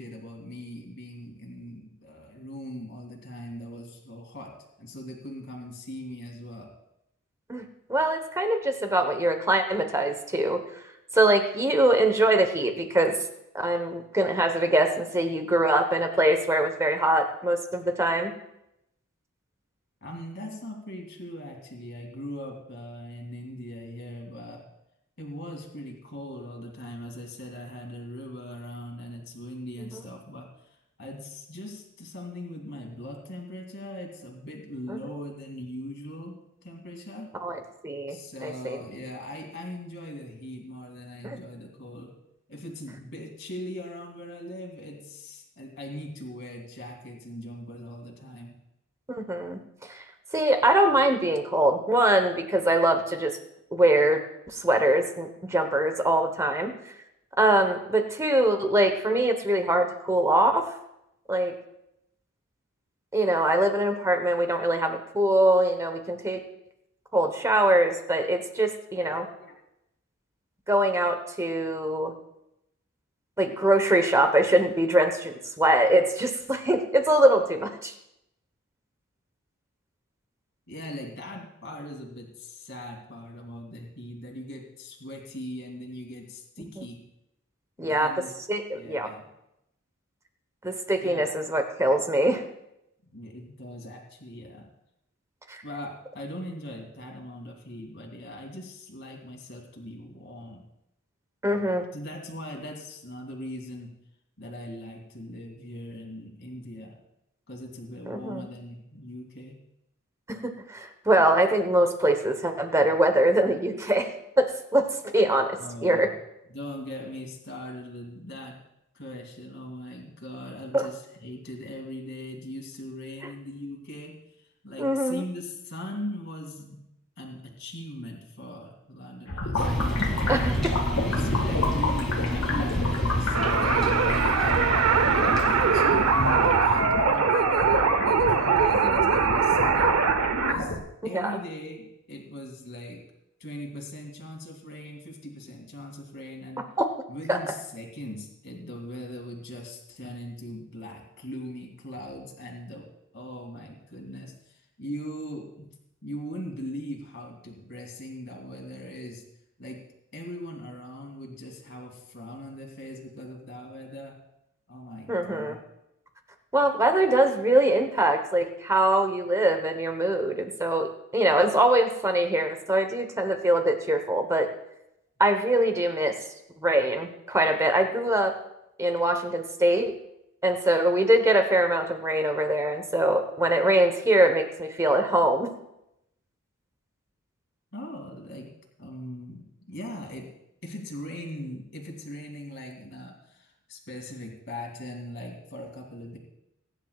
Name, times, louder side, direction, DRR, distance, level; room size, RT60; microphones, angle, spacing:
voice 1, 0.0-6.7 20.0-24.7 25.2-37.3 38.1-42.2 42.5-48.6 69.0-69.5 80.7-87.1 87.8-88.3 88.7-89.3 91.0-91.4 93.0-94.7 95.6-100.6 101.9-104.0 104.4-107.0 107.5-109.6 115.5-116.2 116.5-118.6 118.9-126.9 127.2-129.7 130.2-130.5 130.8-134.6 135.1-140.0 140.5-143.0 143.4-146.7 147.1-155.7 156.0-159.2 159.6-164.2 164.7-165.6 187.7-190.3 190.6-196.2, left 1 dB, 55° left, 1 dB, 2.6 m, -40 dB
voice 2, 7.5-10.6 11.1-13.1 13.5-18.3 34.9-35.0 37.4-38.8 41.2-41.4 49.1-49.6 49.9-50.0 50.3-53.4 53.7-54.2 54.5-56.7 57.4-60.7 61.3-61.5 63.1-66.4 67.1-69.3 70.7-72.1 73.4-77.9 86.7-86.8 87.8-88.1 88.5-89.1 90.6-92.4 95.5-95.6 101.4-101.8 108.1-108.5 110.3-114.1 114.4-114.9 115.1-115.6 115.8-116.1 120.7-120.8 124.8-125.2 130.3-130.5 138.8-139.1 141.1-141.4 146.8-146.9 147.3-147.4 165.1-165.6 166.5-174.5 175.2-176.2 176.6-178.4 178.8-180.0 180.4-185.5, right 1 dB, 15° right, 6 dB, 1.1 m, -23 dB
sound 1, 129.3-140.8, left 2 dB, 85° left, 1.7 m, -29 dB
sound 2, 129.6-136.8, equal, ahead, 2.6 m, -30 dB
sound 3, 133.3-140.5, right 6 dB, 85° right, 0.8 m, -22 dB
22.5 x 10.5 x 2.4 m, 0.83 s
head